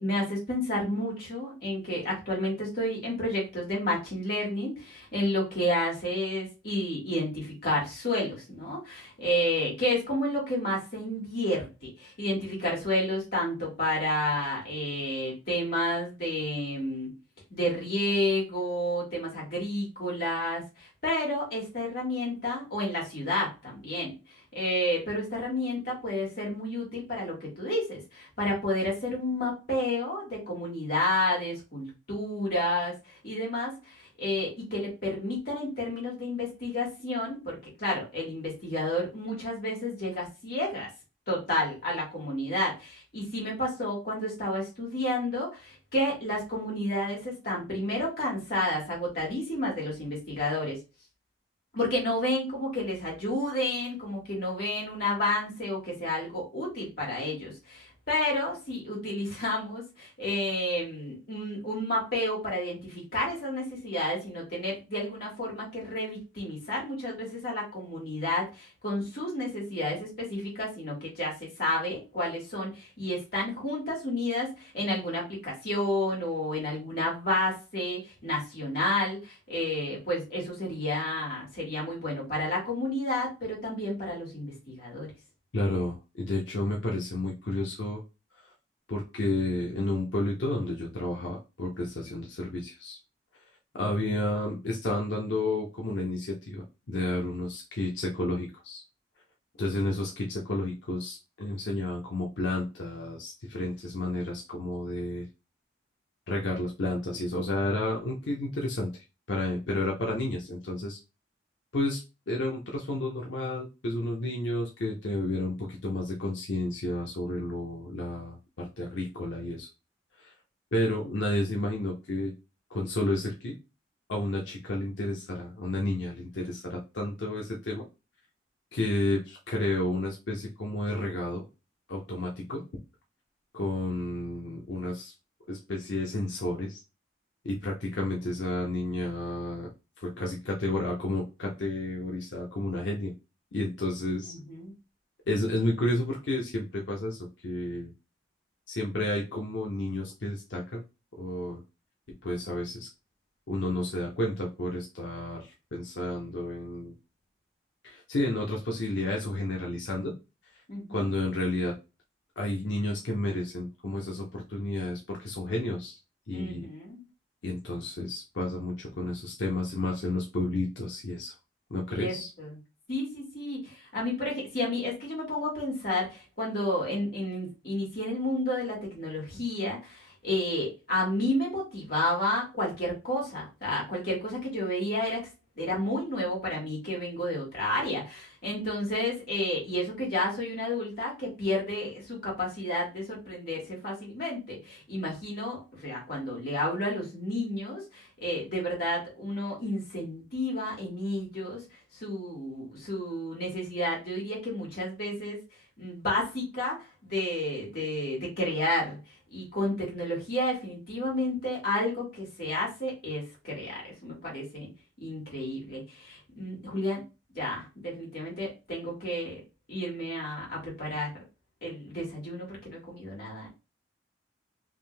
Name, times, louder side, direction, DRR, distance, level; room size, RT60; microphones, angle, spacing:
voice 1, 0.0-17.1 17.5-24.1 24.5-32.9 33.2-40.9 41.3-50.8 51.7-85.1 144.3-144.7 160.7-161.1 166.3-167.0 171.9-172.6 172.9-185.3 185.6-201.6 201.9-205.4 205.8-209.0 209.3-214.7 215.0-217.0 217.3-219.4 219.7-221.1 221.6-223.5, left 1 dB, 55° left, -3 dB, 2.0 m, -31 dB
voice 2, 85.5-88.0 88.4-88.5 88.9-93.0 93.7-98.8 99.6-105.3 106.3-111.0 111.7-119.7 120.2-120.3 120.7-122.3 122.7-123.5 124.1-127.8 128.7-131.5 131.9-132.6 133.5-135.1 135.5-136.8 137.4-143.1 143.5-144.3 145.3-147.9 148.7-150.8 151.1-151.6 152.2-152.9 153.5-156.9 157.8-160.1 160.9-161.8 162.4-166.0 166.3-166.7 167.4-171.3 171.7-172.3, left 1 dB, 90° left, 0 dB, 0.7 m, -31 dB
3.6 x 2.7 x 3.3 m, 0.28 s
head